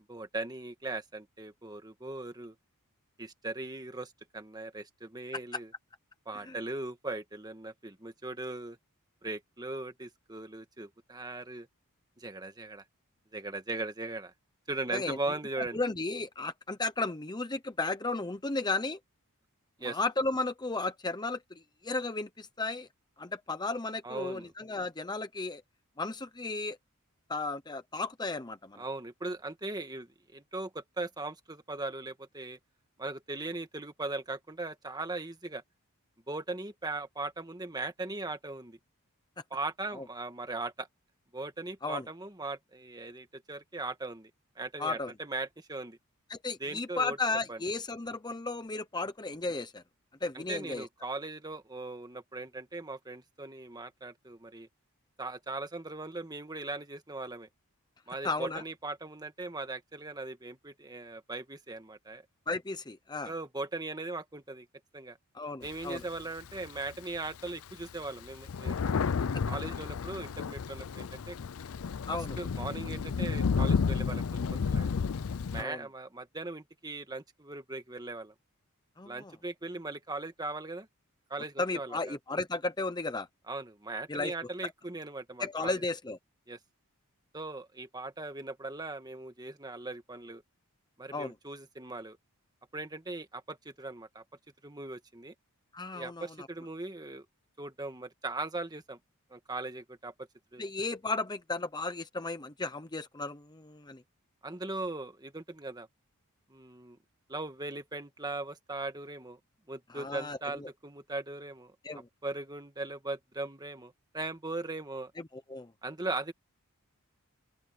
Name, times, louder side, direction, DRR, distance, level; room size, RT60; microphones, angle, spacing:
voice 1, 0.1-2.5 3.2-5.7 6.2-8.8 9.2-11.7 12.2-12.8 13.3-14.3 14.7-15.8 19.8-20.0 24.0-24.5 28.7-32.6 33.0-35.6 36.3-38.8 39.5-40.9 41.3-44.3 44.5-46.0 46.6-47.2 47.5-47.6 50.3-54.7 55.2-57.5 58.1-62.2 63.2-64.7 64.9-65.2 65.6-68.8 69.5-71.4 72.1-74.9 75.5-78.3 79.0-80.9 81.3-82.2 83.5-85.8 86.5-86.6 87.3-90.4 91.0-92.2 92.7-94.2 94.6-95.3 95.9-97.2 97.6-99.0 99.3-100.1 100.5-100.6 104.4-105.9 106.5-107.0 107.3-109.4 109.7-111.7 112.2-115.1 115.8-116.3, right 2 dB, 20° right, 1.7 m, -39 dB
voice 2, 15.7-19.0 19.8-22.9 23.2-25.6 26.0-26.8 27.3-28.8 39.9-40.0 41.8-42.0 44.8-45.1 46.3-49.8 50.2-50.9 58.2-58.6 62.5-63.3 65.3-66.0 72.1-72.4 75.6-75.8 79.0-79.3 81.6-83.3 84.1-84.3 85.4-86.2 91.1-91.3 95.7-96.2 100.6-104.0 109.9-110.4 111.8-112.1 115.5-115.7, left 3 dB, 20° left, 0.8 m, -34 dB
Thunder, 65.6-66.9 67.5-67.6 67.8-75.6, left 5 dB, 65° left, 0.5 m, -31 dB
open air
head